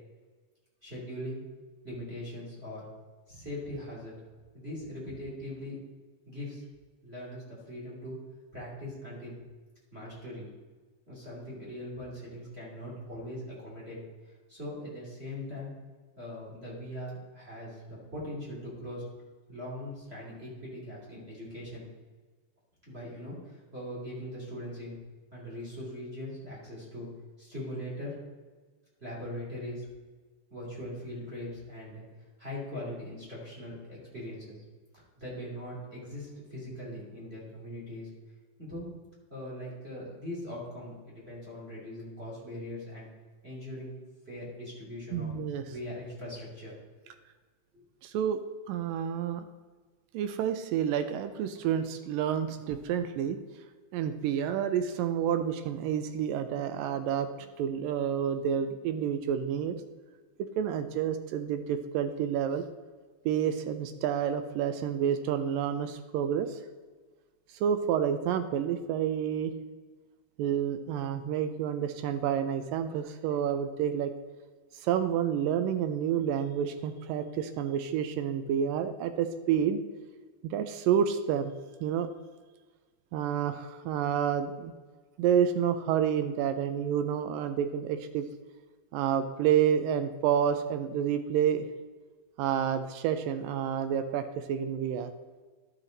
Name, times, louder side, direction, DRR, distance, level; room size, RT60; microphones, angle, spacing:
voice 1, 0.8-1.4 1.8-2.8 3.3-4.1 4.5-5.8 6.3-6.6 7.0-8.2 8.5-9.4 9.9-10.5 11.1-14.0 14.2-15.7 16.2-19.1 19.5-21.8 22.9-25.0 25.3-27.1 27.4-28.2 29.0-29.9 30.5-32.0 32.4-34.6 34.9-38.1 38.6-38.9 39.3-43.1 43.4-44.0 44.3-45.3 45.6-46.7 47.7-47.8, left 1 dB, 20° right, -5 dB, 2.6 m, -41 dB
voice 2, 45.1-45.6 48.0-48.4 48.7-49.5 50.1-53.4 53.9-57.3 57.6-59.8 60.4-62.6 63.3-66.6 67.5-69.5 70.4-74.1 74.7-79.8 80.4-81.5 81.8-82.1 83.1-84.7 85.2-88.3 88.9-91.7 92.4-95.1, right 9 dB, 80° right, 9 dB, 2.1 m, -29 dB
12.0 x 5.9 x 3.9 m, 1.4 s
omnidirectional pair, 4.2 m